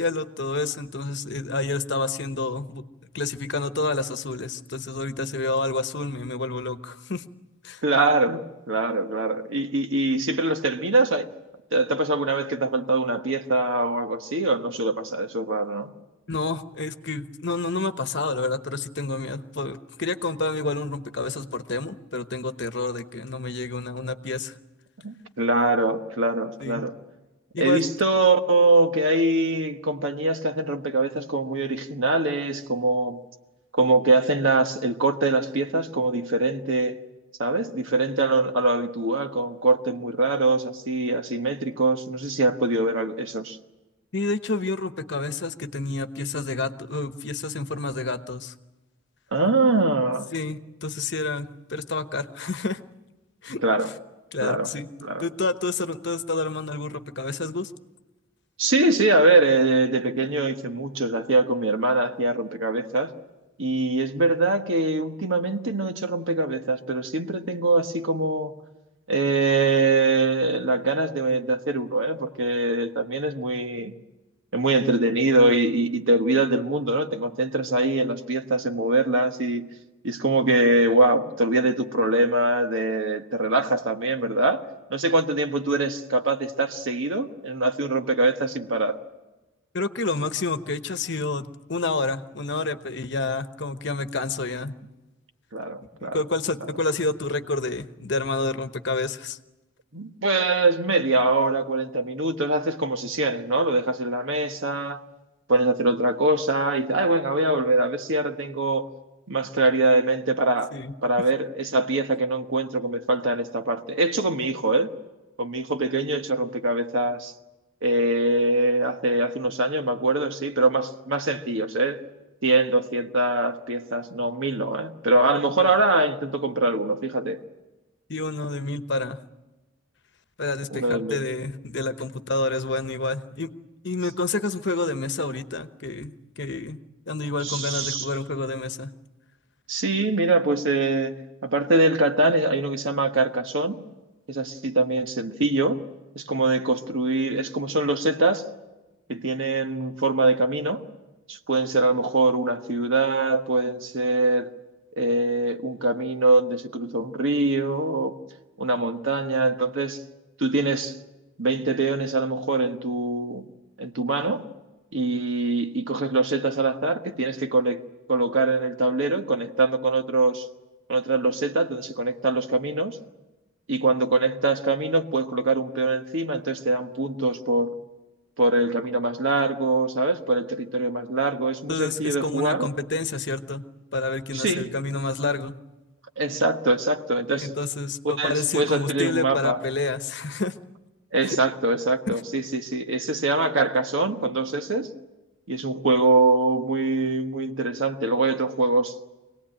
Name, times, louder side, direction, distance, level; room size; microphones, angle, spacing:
voice 1, 0.0-2.8 3.1-7.2 7.6-7.8 16.3-24.5 26.6-26.8 27.5-27.8 44.1-48.5 50.3-52.8 53.4-53.6 54.3-54.9 55.2-57.7 89.7-94.7 96.0-99.4 110.7-110.9 128.1-129.2 130.4-133.5 133.8-136.8 137.1-138.9 181.7-183.6 183.9-185.5 187.4-190.5 191.2-191.4 192.1-192.2, left 3 dB, 55° left, 1.0 m, -28 dB
voice 2, 7.8-11.3 11.7-15.9 25.0-26.9 27.6-33.2 33.7-37.0 37.4-43.6 49.3-50.3 53.6-53.9 54.4-54.7 55.1-55.2 58.6-63.1 63.6-68.5 69.1-73.9 74.5-79.7 80.0-84.6 84.9-89.0 95.5-96.2 99.9-105.0 105.5-108.9 109.3-110.7 111.0-114.9 115.4-117.3 117.8-122.0 122.4-127.4 130.7-131.2 137.4-138.1 139.7-143.8 144.3-145.8 146.1-148.4 149.1-150.8 151.3-154.5 155.0-158.1 158.6-160.0 160.4-160.9 161.4-163.5 163.8-164.4 164.9-167.8 168.1-170.5 170.9-173.0 173.7-177.7 178.4-182.7 184.3-184.7 186.2-187.5 188.2-189.6 191.1-194.9 195.5-198.9, right 2 dB, 65° right, 1.4 m, -23 dB
26.0 x 18.5 x 8.9 m
head